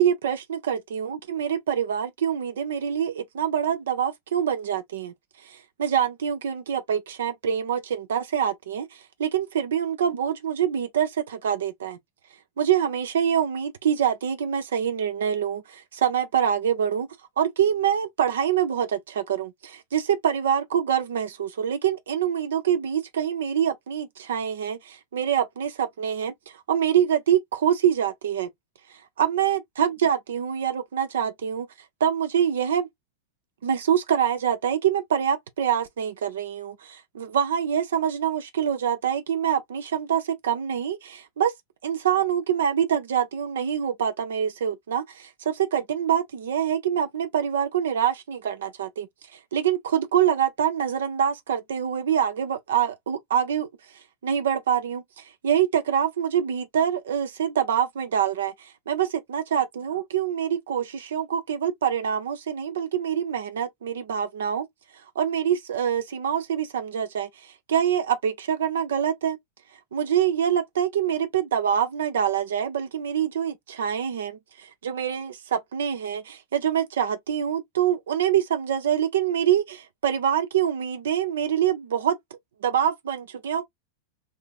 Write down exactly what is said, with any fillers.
ये प्रश्न करती हूँ कि मेरे परिवार की उम्मीदें मेरे लिए इतना बड़ा दबाव क्यों बन जाती हैं। मैं जानती हूँ कि उनकी अपेक्षाएं प्रेम और चिंता से आती हैं, लेकिन फिर भी उनका बोझ मुझे भीतर से थका देता है। मुझे हमेशा ये उम्मीद की जाती है कि मैं सही निर्णय लूं, समय पर आगे बढ़ूं और कि मैं पढ़ाई में बहुत अच्छा करूं, जिससे परिवार को गर्व महसूस हो। लेकिन इन उम्मीदों के बीच कहीं मेरी अपनी इच्छाएं हैं, मेरे अपने सपने हैं और मेरी गति खो सी जाती है। अब मैं थक जाती हूँ या रुकना चाहती हूँ, तब मुझे यह महसूस कराया जाता है कि मैं पर्याप्त प्रयास नहीं कर रही हूँ। वहाँ यह समझना मुश्किल हो जाता है कि मैं अपनी क्षमता से कम नहीं, बस इंसान हूँ कि मैं भी थक जाती हूँ, नहीं हो पाता मेरे से उतना। सबसे कठिन बात यह है कि मैं अपने परिवार को निराश नहीं करना चाहती, लेकिन खुद को लगातार नज़रअंदाज करते हुए भी आगे ब आ उ आगे नहीं बढ़ पा रही हूँ। यही टकराव मुझे भीतर अ, से दबाव में डाल रहा है। मैं बस इतना चाहती हूँ कि वो मेरी कोशिशों को केवल परिणामों से नहीं, बल्कि मेरी मेहनत, मेरी भावनाओं और मेरी स अ, सीमाओं से भी समझा जाए। क्या ये अपेक्षा करना गलत है? मुझे यह लगता है कि मेरे पे दबाव ना डाला जाए, बल्कि मेरी जो इच्छाएँ हैं, जो मेरे सपने हैं या जो मैं चाहती हूँ, तो उन्हें भी समझा जाए। लेकिन मेरी परिवार की उम्मीदें मेरे लिए बहुत दबाव बन चुकी हैं और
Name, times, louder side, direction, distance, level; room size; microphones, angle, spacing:
voice 1, 0.0-5.1 5.4-12.0 12.6-17.1 17.4-26.3 26.7-28.5 29.2-31.7 32.0-32.9 33.6-41.5 41.8-49.1 49.3-53.7 54.2-64.7 65.2-69.4 69.9-82.2 82.6-83.6, right 9 dB, 60° right, 0.4 m, -25 dB
3.7 x 2.4 x 2.3 m
figure-of-eight pair, 90°, 0 cm